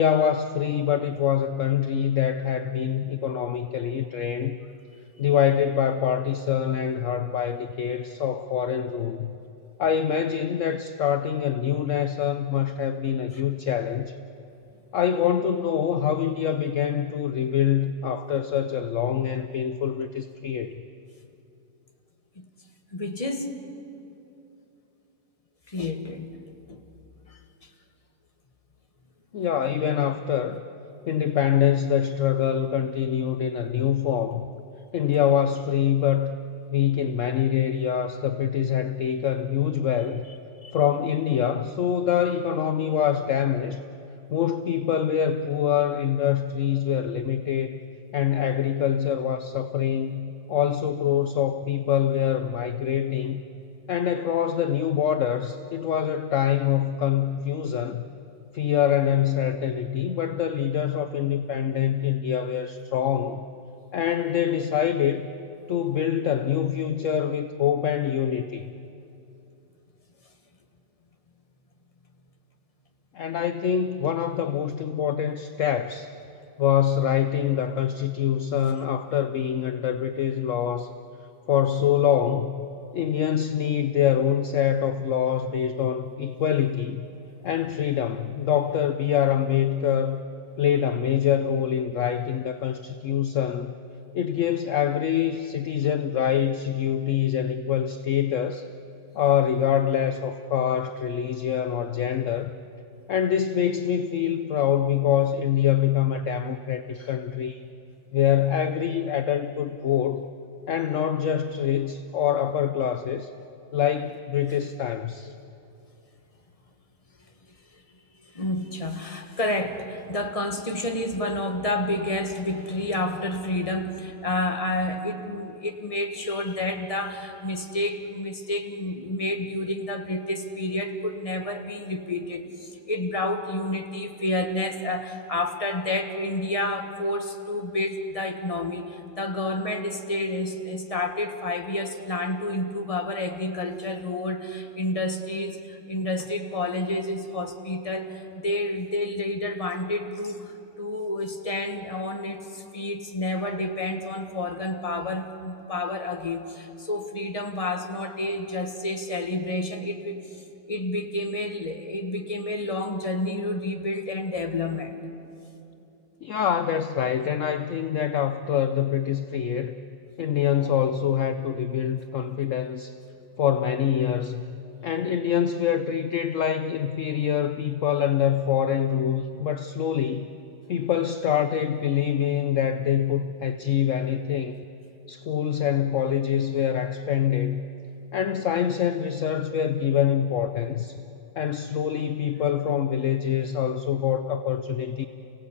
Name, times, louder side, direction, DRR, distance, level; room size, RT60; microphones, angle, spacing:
voice 1, 0.0-4.6 5.2-9.4 9.8-14.2 14.9-20.7 29.3-30.6 31.1-34.5 34.9-36.4 36.7-40.2 40.7-43.8 44.3-47.8 48.1-53.4 53.9-58.0 58.5-63.5 63.9-65.3 65.7-68.7 73.1-76.2 76.6-80.9 81.5-82.7 82.9-87.1 87.4-90.2 90.6-93.7 94.1-98.7 99.1-102.5 103.1-107.6 108.1-110.3 110.7-113.3 113.7-115.3 166.2-169.8 170.2-172.9 173.4-180.3 180.7-184.6 185.1-187.6 188.1-191.0 191.4-195.1, left 9 dB, 65° left, 9 dB, 0.8 m, -25 dB
voice 2, 22.9-23.5 25.7-26.3 26.7-26.8 27.3-27.4 40.6-40.8 118.3-160.4 160.7-165.0, left 2 dB, 20° left, 5 dB, 1.4 m, -29 dB
29.5 x 17.0 x 8.4 m, 2.7 s
omnidirectional pair, 2.0 m